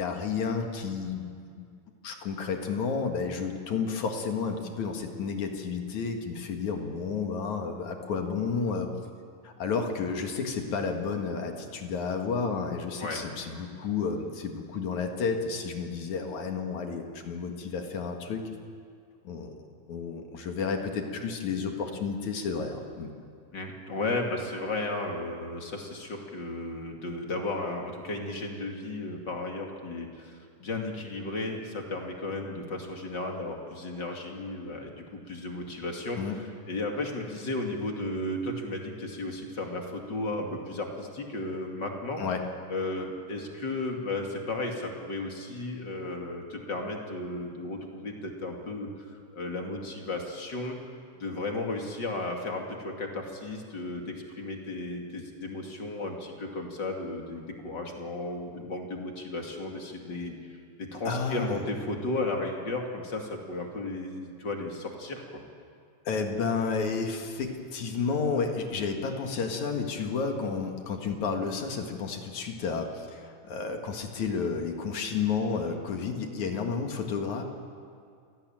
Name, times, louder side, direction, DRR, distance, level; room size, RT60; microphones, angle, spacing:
voice 1, 0.0-1.7 2.0-8.9 9.4-18.5 19.2-19.6 19.9-23.1 36.2-36.4 42.2-42.4 61.0-61.6 66.0-77.4, left 5 dB, 65° left, 4 dB, 3.2 m, -31 dB
voice 2, 23.5-42.2 42.7-65.4, left 2 dB, 35° left, 2 dB, 2.9 m, -34 dB
28.5 x 17.5 x 9.0 m, 2.3 s
omnidirectional pair, 3.7 m